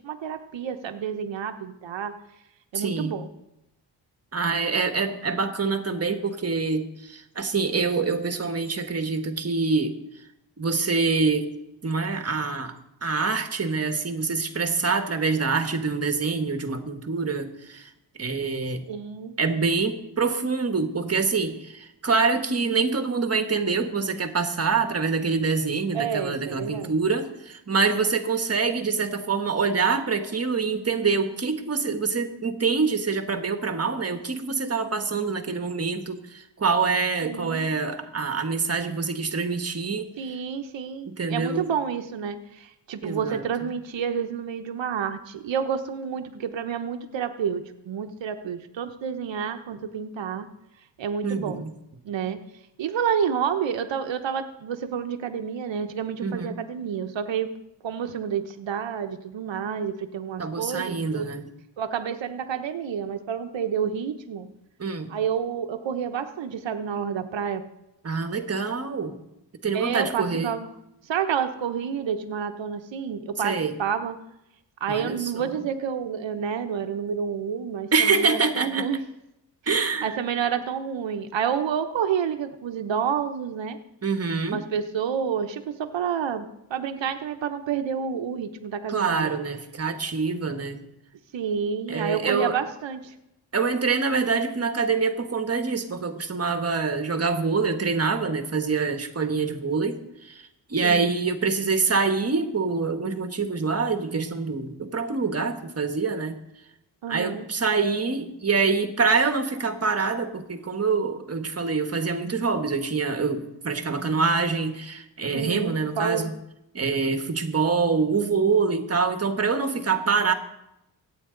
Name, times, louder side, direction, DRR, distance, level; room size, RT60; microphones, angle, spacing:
voice 1, 0.0-2.1 2.7-3.3 18.9-19.4 25.9-27.0 37.2-37.7 40.2-50.5 51.0-51.6 52.0-52.4 52.8-57.5 57.8-61.3 61.8-64.5 65.1-67.7 69.7-70.7 71.0-74.2 74.8-79.0 80.0-83.8 84.5-89.3 91.3-93.1 100.8-101.1 107.0-107.5 115.2-116.3, right 7 dB, 85° right, 6 dB, 1.0 m, -29 dB
voice 2, 2.7-3.2 4.3-10.0 10.6-11.5 11.8-12.7 13.0-17.9 18.2-18.8 19.4-40.1 41.0-41.7 43.0-43.4 51.2-51.7 56.2-56.6 60.4-61.5 64.8-65.1 68.0-69.2 69.6-70.5 73.4-73.8 74.9-75.6 77.9-78.9 79.7-80.2 84.0-84.6 88.9-90.8 91.9-92.6 93.5-106.4 107.1-116.3 116.7-120.3, right 4 dB, 35° right, 7 dB, 1.4 m, -25 dB
24.0 x 9.0 x 3.8 m, 0.87 s
wide cardioid pair, 135°, 44 cm